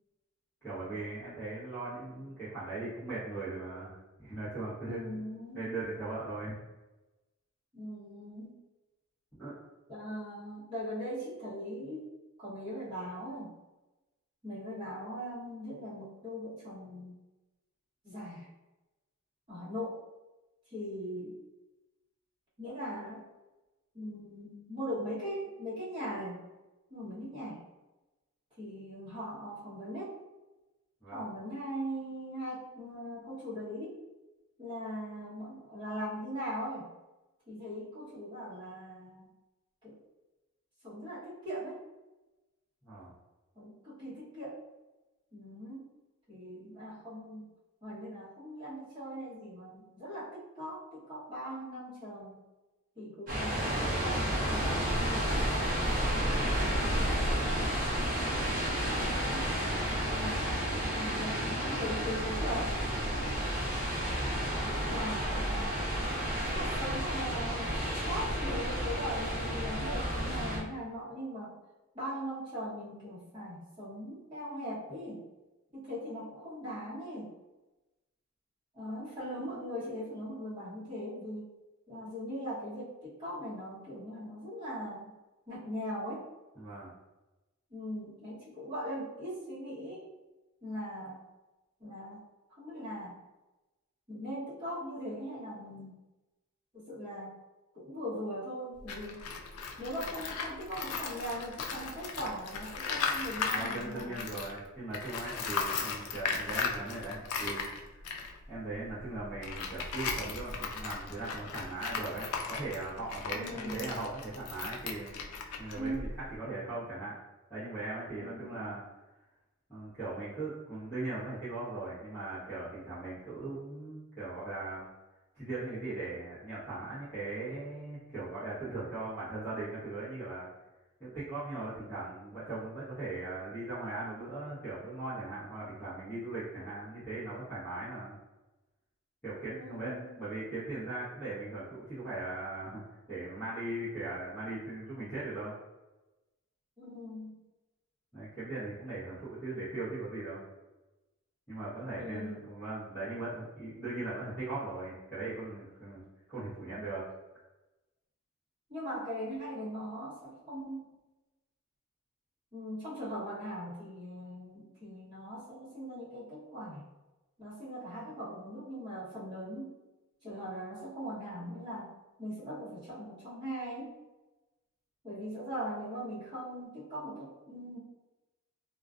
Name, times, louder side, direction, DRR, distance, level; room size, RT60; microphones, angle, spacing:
voice 1, 0.6-5.0 5.5-6.6 9.4-9.5 31.0-31.2 42.8-43.1 63.0-63.2 86.6-86.9 103.5-107.6 107.9-108.1 108.5-115.2 115.6-117.1 117.5-118.8 119.7-124.9 125.3-130.5 131.0-138.2 139.2-142.8 143.1-145.5 148.1-150.4 151.5-156.0 156.3-157.0, right 2 dB, 10° left, -14 dB, 0.8 m, -39 dB
voice 2, 4.8-5.6 7.7-8.5 9.9-12.0 12.4-13.5 14.4-17.1 18.0-18.5 19.5-20.1 20.7-21.4 22.6-23.3 23.9-26.4 26.9-27.6 28.6-30.2 31.1-34.0 34.6-36.9 37.5-39.3 39.8-40.0 40.8-41.8 43.5-44.6 45.3-45.9 46.3-47.5 47.8-52.4 53.0-55.5 56.0-57.7 58.8-59.5 60.1-62.8 64.8-65.8 66.4-71.6 71.9-75.2 75.7-77.3 78.7-81.5 81.9-85.1 85.5-86.3 87.7-90.1 90.6-91.2 91.8-92.2 92.6-93.2 94.1-96.0 96.7-97.3 97.7-99.3 99.8-104.3 113.3-114.0 115.7-116.1 118.2-118.7 139.6-140.2 146.8-147.4 152.0-152.4 158.7-160.8 162.5-166.8 167.4-169.7 170.2-171.9 172.2-174.0 175.0-177.8, equal, 20° right, -10 dB, 1.0 m, -40 dB
sound 1, 53.3-70.6, equal, 35° right, 0.6 m, -31 dB
Tools, 98.8-104.6 104.9-116.4, left 5 dB, 80° left, 0.4 m, -37 dB
2.3 x 2.3 x 2.4 m, 1.1 s
head